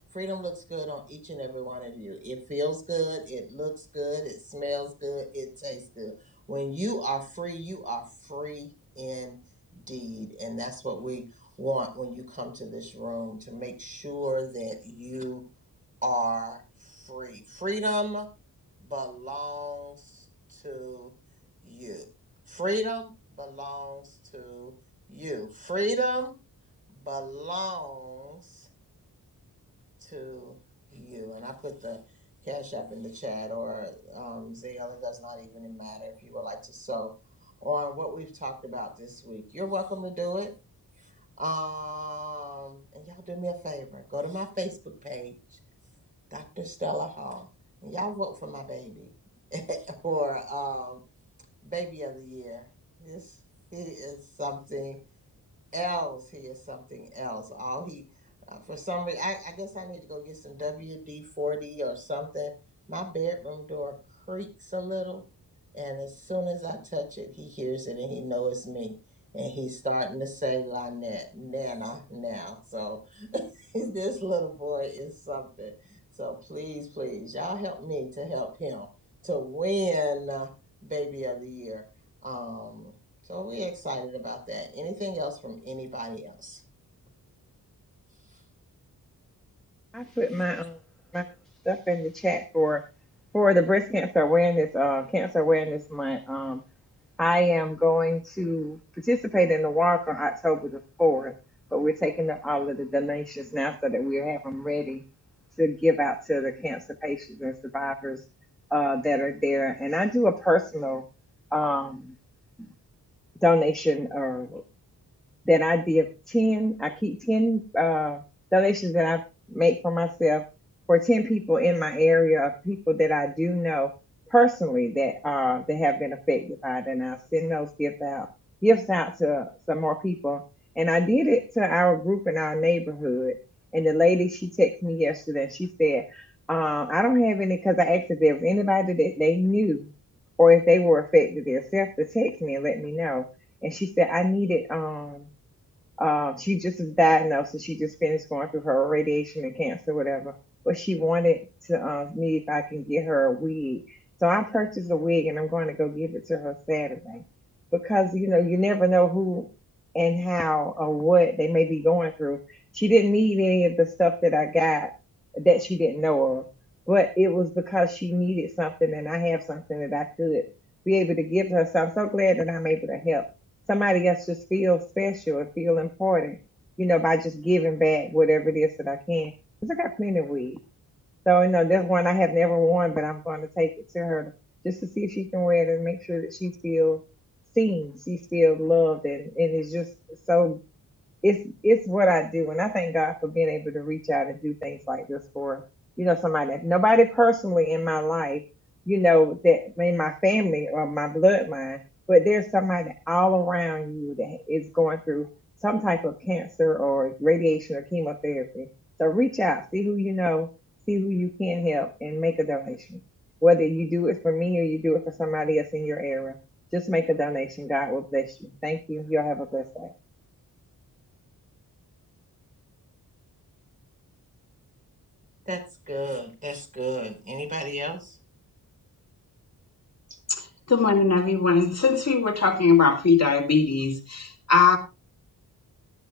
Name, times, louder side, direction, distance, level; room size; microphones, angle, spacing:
voice 1, 0.1-6.1 6.5-8.7 9.0-9.4 9.9-15.4 16.0-18.3 18.8-21.1 21.6-22.1 22.5-23.1 23.4-24.7 25.1-26.3 26.9-28.7 30.0-30.5 30.9-32.0 32.4-37.1 37.6-40.5 41.4-45.6 46.3-47.5 47.8-49.1 49.5-51.0 51.6-52.6 53.0-53.4 53.7-55.0 55.7-58.0 58.5-62.5 62.9-63.9 64.3-65.2 65.7-68.9 69.3-78.9 79.2-80.5 80.8-81.8 82.2-82.9 83.3-86.6 225.5-228.2 230.1-230.2, equal, 20° right, 4.6 m, -34 dB
voice 2, 89.9-90.8 91.1-91.2 91.6-92.8 93.3-96.6 97.2-101.3 101.7-105.0 105.6-108.2 108.7-111.0 111.5-112.1 113.4-114.6 115.4-118.2 118.5-119.2 119.5-120.4 120.9-123.9 124.3-128.3 128.6-130.4 130.8-133.4 133.7-139.9 140.4-143.3 143.6-145.3 146.0-150.3 150.6-157.2 157.7-159.5 159.9-164.9 165.3-166.5 166.9-170.4 170.9-173.2 173.7-176.4 176.8-179.3 179.6-180.6 181.3-184.3 184.6-187.0 187.6-189.9 190.3-190.6 191.2-195.6 196.0-198.4 198.9-201.8 202.1-205.3 205.6-208.7 209.0-210.5 210.9-213.0 213.4-216.4 216.7-219.9, left 1 dB, ahead, 1.2 m, -24 dB
voice 3, 230.7-234.8, left 5 dB, 40° left, 2.2 m, -20 dB
18.0 x 12.0 x 2.3 m
wide cardioid pair, 95°, 39 cm